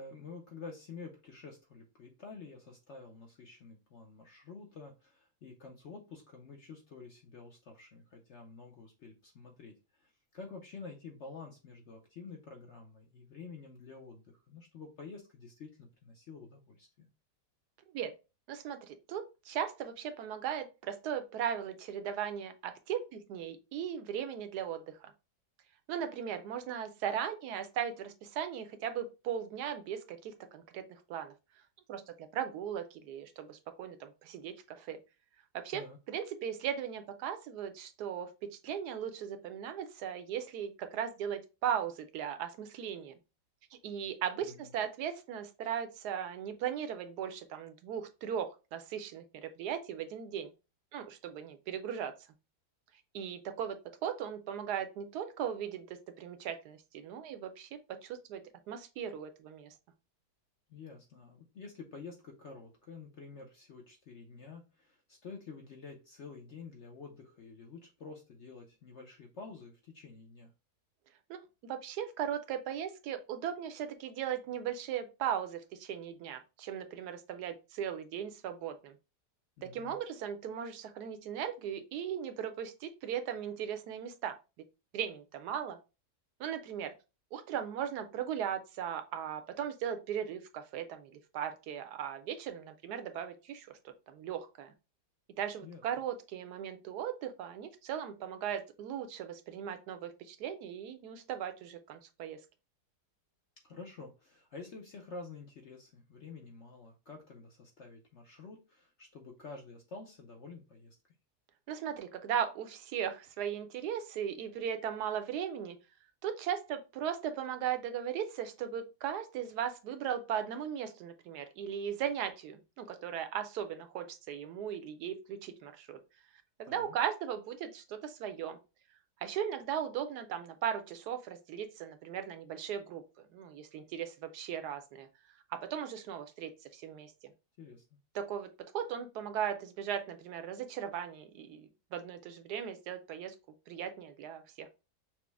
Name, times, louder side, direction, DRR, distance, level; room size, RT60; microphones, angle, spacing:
voice 1, 0.0-17.1 35.7-36.0 44.4-44.8 60.7-70.5 79.6-80.0 95.6-95.8 103.6-111.0 126.6-126.9 137.6-137.8, left 4 dB, 60° left, 2 dB, 0.7 m, -49 dB
voice 2, 18.5-25.1 25.9-31.3 31.9-35.0 35.5-35.8 36.1-43.1 43.7-50.5 50.9-52.1 53.1-59.7 71.3-78.9 79.6-84.4 84.9-85.8 86.4-86.9 87.3-94.7 95.4-102.4 111.7-115.8 116.2-126.0 126.6-128.6 129.2-133.0 133.3-135.1 135.5-137.1 138.1-143.3 143.7-144.7, right 9 dB, 75° right, 9 dB, 1.1 m, -38 dB
6.0 x 2.1 x 3.3 m, 0.29 s
omnidirectional pair, 1.8 m